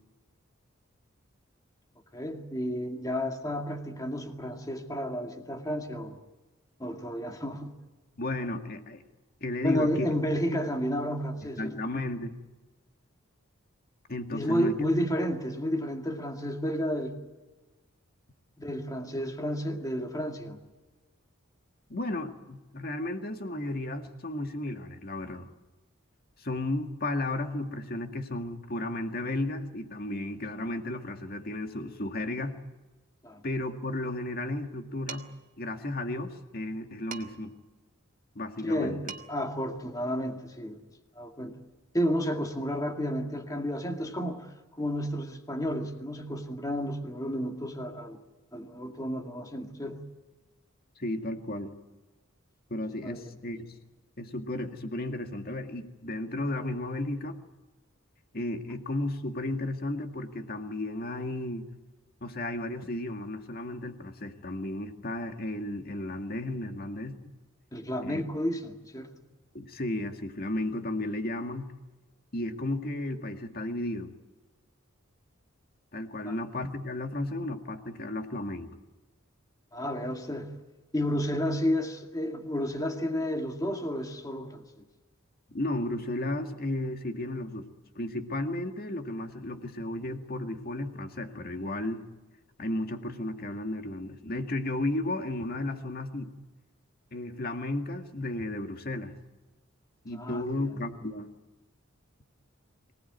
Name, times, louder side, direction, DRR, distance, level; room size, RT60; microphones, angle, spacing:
voice 1, 2.1-6.2 6.8-7.8 9.6-11.7 14.3-17.1 18.6-20.6 33.2-33.4 38.6-40.8 41.2-41.6 41.9-44.5 44.8-48.2 48.5-50.0 53.0-53.2 67.7-69.1 76.3-76.4 79.7-80.5 80.9-84.6 100.1-100.7, equal, 15° left, 4 dB, 2.2 m, -31 dB
voice 2, 8.2-9.0 9.4-10.1 11.4-12.4 14.1-14.8 21.9-25.5 26.4-32.6 33.4-37.6 38.4-39.0 51.0-51.7 52.7-53.7 54.2-57.4 58.3-61.7 62.2-67.2 68.0-68.2 69.5-71.7 72.3-74.1 75.9-78.7 85.5-87.7 88.0-92.0 92.6-96.3 97.1-99.1 100.0-101.3, left 1 dB, 45° left, 6 dB, 2.2 m, -34 dB
Dishes pots and pans, 35.1-35.5 37.1-37.6 38.7-38.8 39.1-39.5, right 7 dB, 40° right, 1.8 m, -43 dB
24.5 x 19.0 x 9.5 m, 1.2 s
head